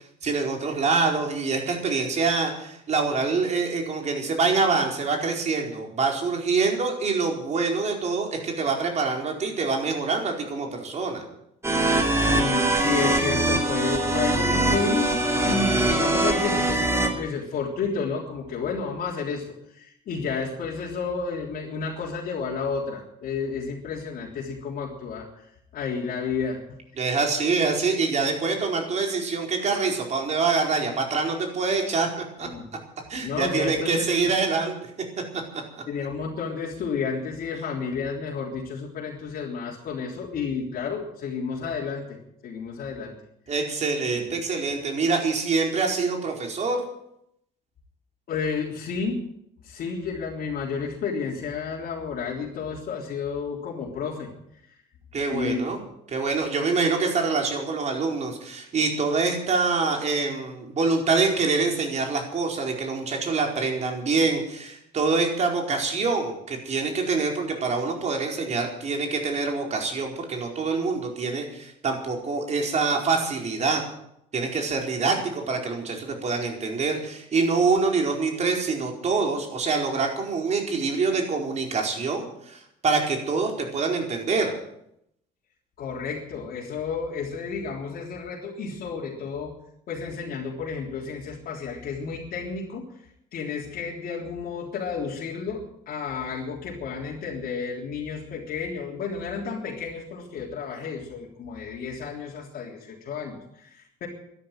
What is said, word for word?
sino en otros lados, y esta experiencia laboral, eh, eh, como que dice, va en avance, va creciendo, va surgiendo, y lo bueno de todo es que te va preparando a ti, te va mejorando a ti como persona. Fortuito, ¿no? Como que bueno, vamos a hacer eso. Y ya después eso, una cosa llevó a la otra. Es impresionante así como actúa ahí la vida. Es así, es así. Y ya después de tomar tu decisión, ¿qué carrizo? ¿Para dónde vas a agarrar? Ya para atrás no te puedes echar. No, ya tienes que seguir adelante. Tenía un montón de estudiantes y de familias, mejor dicho, súper entusiasmadas con eso. Y claro, seguimos adelante, seguimos adelante. Excelente, excelente. Mira, ¿y siempre has sido profesor? Eh, sí, sí, la, mi mayor experiencia laboral y todo esto ha sido como profe. Qué bueno, qué bueno. Yo me imagino que esa relación con los alumnos y toda esta eh, voluntad de querer enseñar las cosas, de que los muchachos la aprendan bien, toda esta vocación que tiene que tener, porque para uno poder enseñar tiene que tener vocación, porque no todo el mundo tiene tampoco esa facilidad. Tienes que ser didáctico para que los muchachos te puedan entender, y no uno, ni dos, ni tres, sino todos, o sea, lograr como un equilibrio de comunicación para que todos te puedan entender. Correcto, eso, eso digamos es el reto, y sobre todo, pues enseñando, por ejemplo, ciencia espacial, que es muy técnico, tienes que de algún modo traducirlo a algo que puedan entender niños pequeños. Bueno, no eran tan pequeños con los que yo trabajé, son como de diez años hasta dieciocho años. Pero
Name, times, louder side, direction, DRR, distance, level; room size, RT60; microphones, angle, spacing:
voice 1, 0.2-11.2 27.0-32.5 33.1-34.7 43.5-46.8 55.1-55.8 56.1-73.8 74.3-84.5, right 4 dB, 40° right, 2 dB, 4.6 m, -25 dB
sound 1, 11.6-17.1, right 2 dB, 15° right, 2.6 m, -23 dB
voice 2, 12.1-19.5 19.7-25.5 25.7-26.8 32.4-32.7 33.2-34.3 35.9-43.1 44.1-44.2 48.3-49.2 49.6-54.3 55.3-55.6 85.8-89.5 89.9-92.8 93.3-104.1, left 5 dB, 60° left, -3 dB, 3.5 m, -31 dB
12.5 x 12.0 x 9.2 m, 0.77 s
cardioid pair, 110°, 17 cm